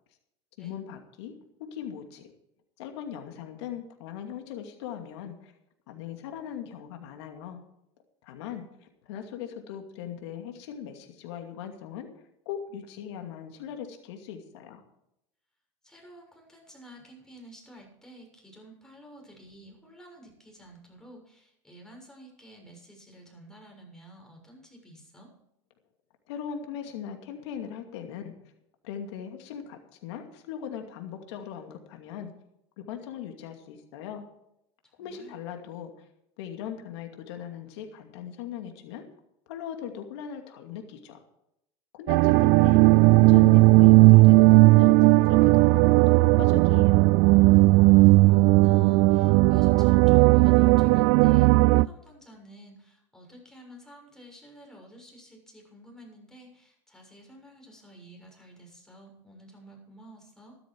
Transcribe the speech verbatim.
질문 받기, 후기 모집, 짧은 영상 등 다양한 형식을 시도하면 반응이 살아나는 경우가 많아요. 다만, 변화 속에서도 브랜드의 핵심 메시지와 일관성은 꼭 유지해야만 신뢰를 지킬 수 있어요. 새로운 콘텐츠나 캠페인을 시도할 때 기존 팔로워들이 혼란을 느끼지 않도록 일관성 있게 메시지를 전달하려면 어떤 팁이 있어? 새로운 포맷이나 캠페인을 할 때는 브랜드의 핵심 가치나 슬로건을 반복적으로 언급하면 일관성을 유지할 수 있어요. 포맷이 정말? 달라도 왜 이런 변화에 도전하는지 간단히 설명해주면 팔로워들도 혼란을 덜 느끼죠. 콘텐츠 끝에 이전 내용과 연결되는 부분을 자연스럽게 넣는 것도 효과적이에요. 어, 그렇구나. 요즘처럼 정보가 넘쳐날 때 홍보 담당자는 어떻게 하면 사람들의 신뢰를 얻을 수 있을지 궁금했는데 자세히 설명해줘서 이해가 잘 됐어. 오늘 정말 고마웠어.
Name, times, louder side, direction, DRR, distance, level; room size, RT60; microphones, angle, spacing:
voice 1, 0.6-1.3 1.6-2.3 2.8-5.5 5.9-7.6 8.2-12.1 12.5-14.8 26.3-28.3 28.8-32.3 32.8-34.3 35.0-36.1 36.4-39.1 39.5-41.2 41.9-42.8 43.2-47.1, left 8 dB, 75° left, 5 dB, 2.5 m, -39 dB
voice 2, 15.8-25.3 34.8-35.4 47.9-60.6, equal, 5° left, 0 dB, 6.9 m, -51 dB
sound 1, 42.1-51.9, right 22 dB, 65° right, 0.4 m, -17 dB
14.0 x 12.5 x 4.7 m, 0.80 s
hypercardioid pair, 100°, 14 cm